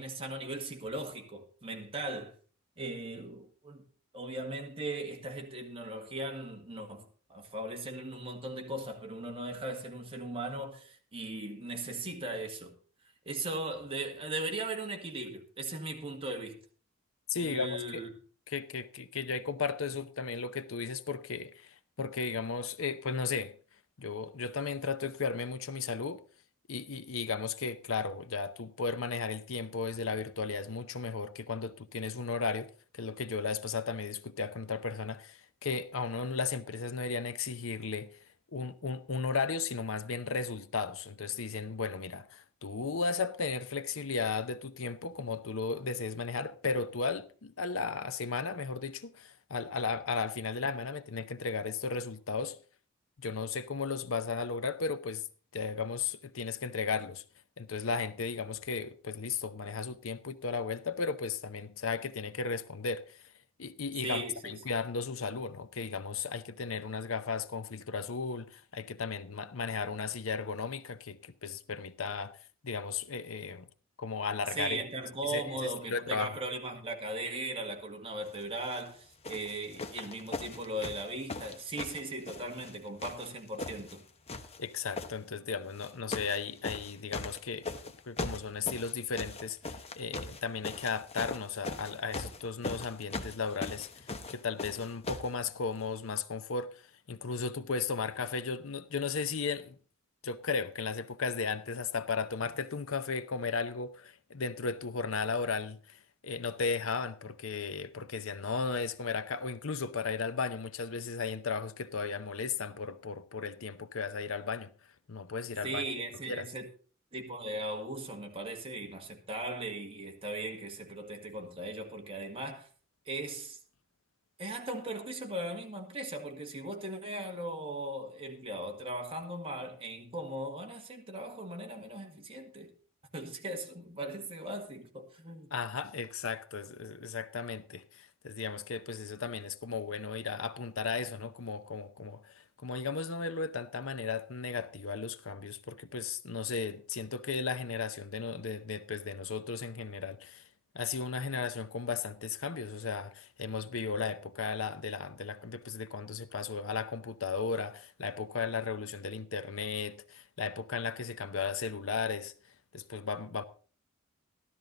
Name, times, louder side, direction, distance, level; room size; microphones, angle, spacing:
voice 1, 0.0-2.3 2.8-3.8 4.1-12.7 13.2-16.6 17.3-18.1 64.0-64.5 74.5-84.0 115.6-116.7 117.1-122.7 123.0-123.6 124.4-132.7 133.1-135.5, right 1 dB, 25° right, 1.7 m, -38 dB
voice 2, 17.3-18.0 18.5-23.5 24.0-26.2 26.7-38.2 38.5-52.6 53.2-55.3 55.5-57.2 57.6-63.2 63.6-72.4 72.6-73.7 74.0-74.8 75.3-75.4 75.9-76.4 84.6-96.8 97.1-99.8 100.2-114.7 115.1-115.8 116.3-116.5 135.5-150.4 150.7-162.3 162.7-163.4, left 5 dB, 70° left, 0.8 m, -35 dB
sound 1, 78.6-78.9 79.2-82.7 83.0-84.0 84.3-85.1 85.8-86.4 86.6-95.3 96.2-96.3, left 3 dB, 30° left, 0.9 m, -40 dB
14.0 x 12.5 x 3.9 m
head